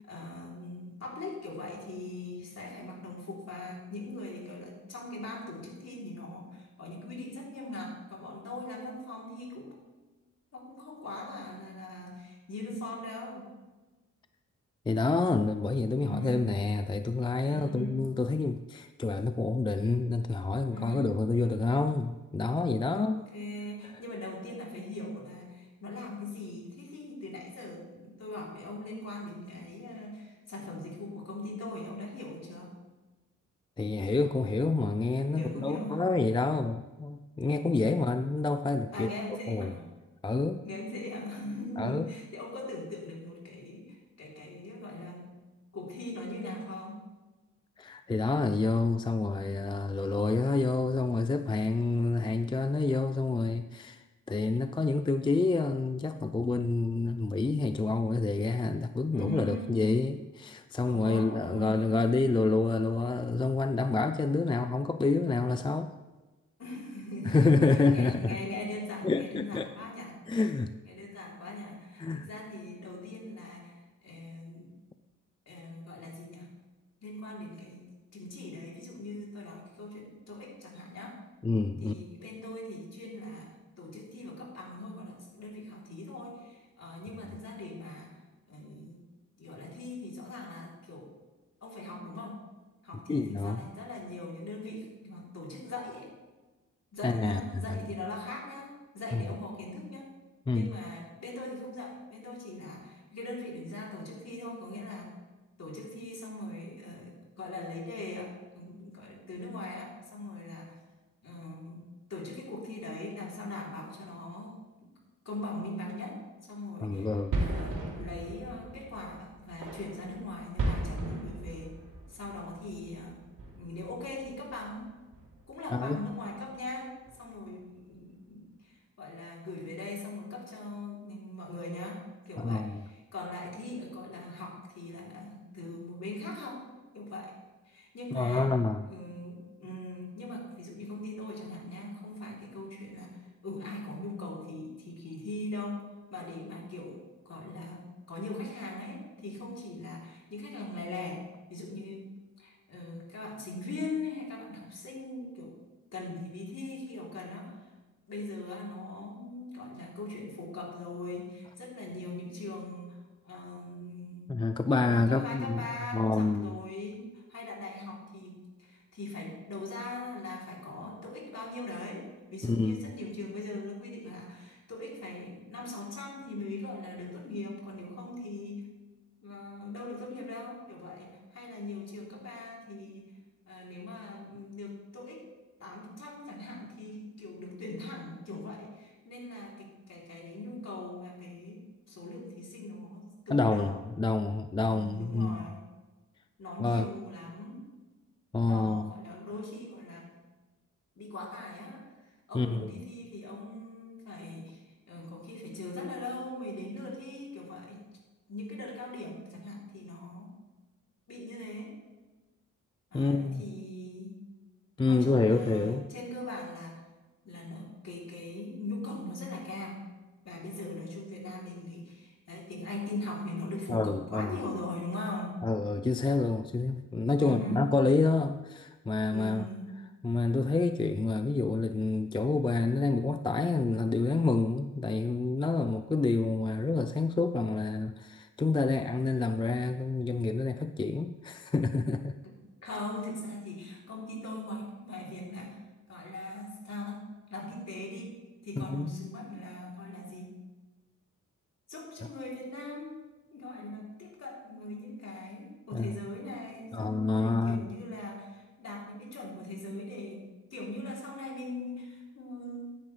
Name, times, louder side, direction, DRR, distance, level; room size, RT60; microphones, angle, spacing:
voice 1, 0.1-9.8 10.5-13.5 16.0-16.6 17.4-18.0 20.7-21.2 22.8-32.7 35.3-36.0 38.9-39.9 40.6-45.3 45.7-47.0 59.1-59.8 60.9-61.9 66.6-67.6 67.9-70.2 70.8-73.7 74.0-74.7 75.5-76.5 77.0-81.2 81.8-89.0 89.3-91.1 91.6-92.4 92.8-96.1 96.9-100.1 100.5-105.2 105.6-110.8 111.2-114.9 115.2-121.7 122.1-123.2 123.5-124.9 125.5-136.6 136.9-137.4 137.6-138.5 138.8-145.8 146.1-152.1 152.4-155.5 155.9-157.7 158.1-164.3 164.7-178.7 179.2-183.1 183.5-185.2 185.6-193.8 194.6-195.6 196.4-197.6 198.4-200.1 201.0-204.6 204.9-207.8 208.3-210.3 211.1-211.7 212.9-214.2 214.9-216.8 217.2-219.8 220.2-225.4 227.2-227.8 229.1-229.7 242.2-242.3 242.6-245.6 245.9-248.2 248.4-250.4 251.7-253.0 253.3-262.6, left 2 dB, 55° left, -3 dB, 3.4 m, -41 dB
voice 2, 14.9-23.2 23.8-23.9 33.8-39.1 39.5-39.7 40.2-40.6 41.8-42.1 47.8-65.9 67.2-68.4 69.0-69.7 70.3-70.7 72.0-72.3 81.4-81.9 93.1-93.7 97.0-97.4 97.7-97.8 99.1-99.2 100.5-100.7 116.8-117.3 125.7-126.0 132.4-132.8 138.1-138.9 164.3-165.6 165.9-166.6 172.4-172.9 193.3-195.4 196.6-196.9 198.3-198.9 202.3-202.7 212.9-213.4 214.8-215.8 223.7-224.4 225.4-229.5 230.0-242.1 248.6-249.0 255.7-255.9 256.7-257.7, left 3 dB, 15° left, 9 dB, 0.4 m, -28 dB
sound 1, 116.9-124.9 125.1-125.6 126.0-126.2 126.5-126.6 127.1-127.5, right 2 dB, 90° right, 3.2 m, -37 dB
13.0 x 9.9 x 3.3 m, 1.2 s
cardioid pair, 100°, 30 cm